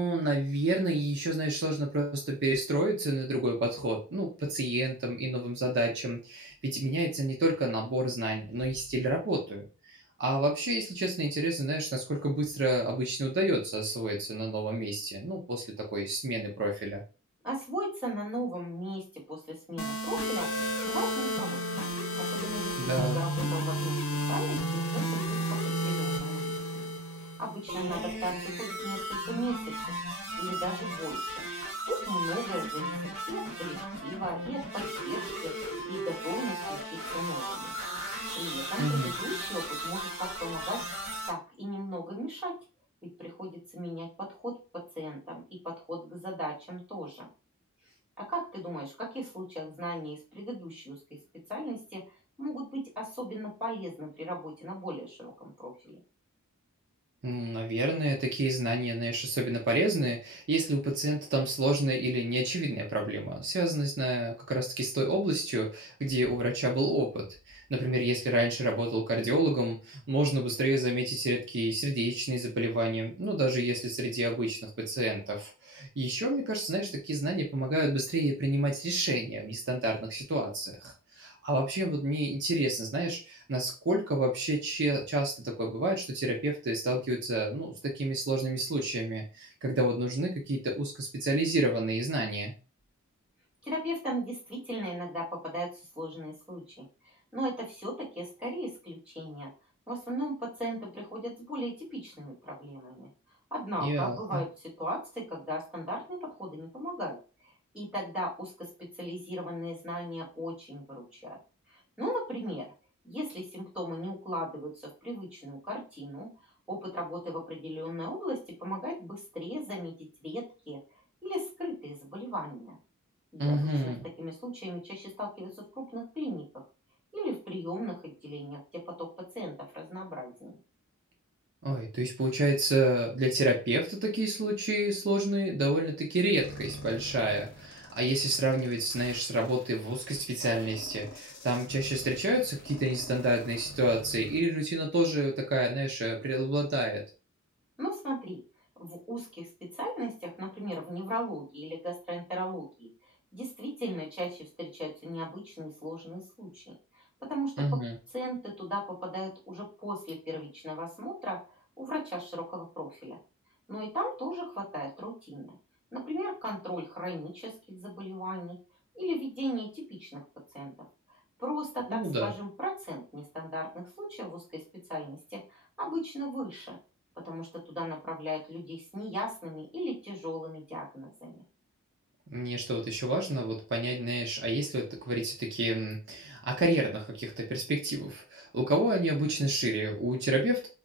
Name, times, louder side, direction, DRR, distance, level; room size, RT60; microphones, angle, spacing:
voice 1, 0.0-17.0 22.8-23.2 38.8-39.1 57.2-92.5 103.8-104.4 123.4-124.1 131.6-147.0 157.6-158.0 171.9-172.3 182.3-190.7, right 1 dB, 55° right, 1 dB, 0.6 m, -29 dB
voice 2, 17.4-21.8 22.2-26.9 27.2-29.8 30.4-31.4 31.9-37.7 38.3-40.9 41.3-42.5 43.2-44.6 45.0-47.3 48.2-51.2 51.5-52.0 52.4-56.0 93.6-96.8 97.3-99.5 99.9-103.1 103.5-107.2 107.7-108.7 109.0-111.4 111.7-112.7 113.0-116.3 116.7-120.8 121.2-122.8 123.3-123.9 124.2-126.4 127.1-130.5 147.8-148.4 148.8-152.9 153.3-156.6 157.2-157.8 158.1-161.4 161.8-163.2 163.7-165.5 165.9-168.6 168.9-170.2 170.5-170.7 171.4-174.6 174.9-176.8 177.2-181.4, equal, 5° right, -7 dB, 1.3 m, -37 dB
sound 1, 19.8-27.8, equal, 70° left, 0.7 m, -32 dB
sound 2, 27.7-41.3, right 1 dB, 30° right, 1.1 m, -36 dB
sound 3, 136.4-144.4, left 1 dB, 45° left, 0.9 m, -47 dB
2.3 x 2.0 x 3.7 m, 0.33 s
head